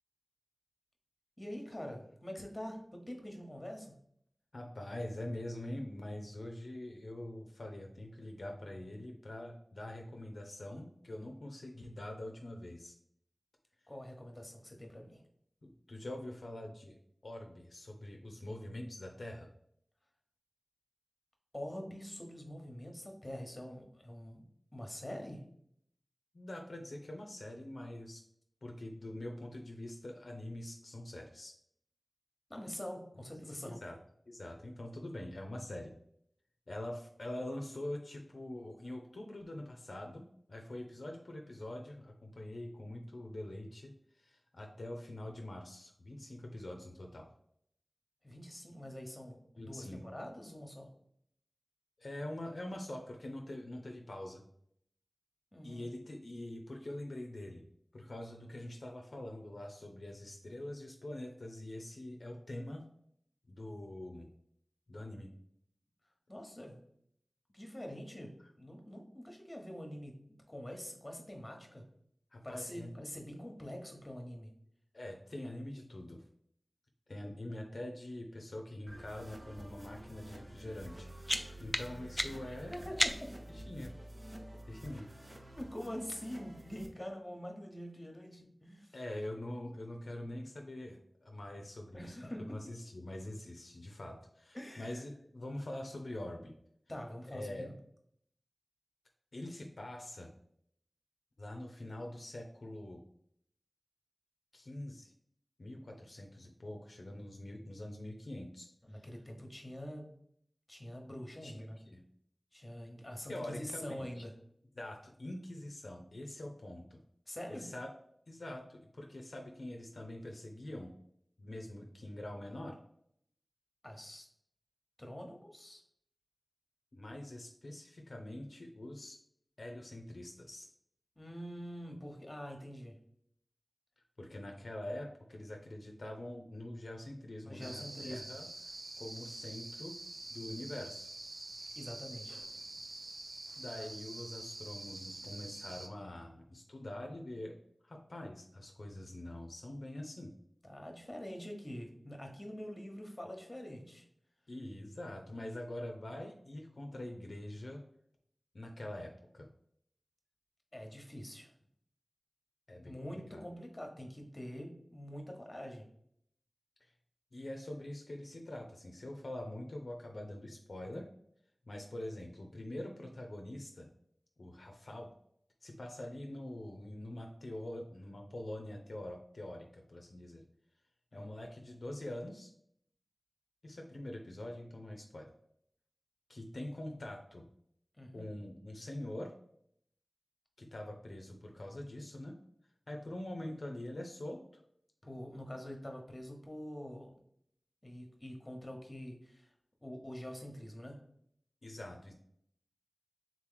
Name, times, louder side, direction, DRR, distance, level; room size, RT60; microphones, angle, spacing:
voice 1, 1.4-3.9 13.9-15.2 21.5-24.4 24.7-25.4 32.5-33.8 48.2-50.9 55.5-55.9 66.3-66.8 67.5-70.1 70.5-71.8 72.4-74.5 82.5-83.1 85.6-89.0 91.9-92.7 94.5-95.0 96.9-97.7 108.8-110.1 110.7-111.8 112.5-114.3 117.3-117.7 123.8-124.3 125.0-125.8 131.2-133.0 137.4-138.3 141.8-142.4 150.6-154.0 160.7-161.5 162.8-165.9 181.1-181.3 188.0-188.3 195.0-197.1 197.8-199.5 199.8-201.0, equal, 25° left, 2 dB, 1.0 m, -45 dB
voice 2, 4.5-12.9 15.6-17.0 17.2-19.5 26.3-28.2 28.6-31.5 33.6-34.0 34.3-35.9 36.7-47.3 49.6-50.0 52.0-54.4 55.6-57.6 57.9-62.8 63.5-64.3 64.9-65.3 68.4-68.5 72.3-72.9 74.9-76.2 77.1-82.7 83.5-83.9 84.7-85.1 88.9-96.5 97.3-97.7 99.3-100.3 101.4-103.0 104.5-105.1 105.6-109.1 111.4-112.0 113.3-114.2 114.8-116.8 117.5-117.9 118.3-120.9 121.4-122.8 126.9-129.2 129.6-130.7 134.2-140.0 140.3-141.1 143.5-147.6 147.8-150.3 154.5-157.8 158.5-159.5 162.7-163.4 166.8-166.9 167.3-171.1 171.7-173.9 174.4-175.1 175.6-180.4 181.1-182.5 183.6-185.3 186.3-187.4 188.1-189.3 190.6-192.4 192.9-194.4 201.6-202.1, left 1 dB, 75° left, 2 dB, 0.5 m, -44 dB
sound 1, 78.9-86.9, right 1 dB, 40° right, 0.7 m, -50 dB
ignition by two stones, 80.8-83.5, equal, 10° left, 0.4 m, -36 dB
sound 2, 137.6-145.9, right 2 dB, 75° right, 0.4 m, -46 dB
3.7 x 3.0 x 3.8 m, 0.68 s
wide cardioid pair, 55°, 0 cm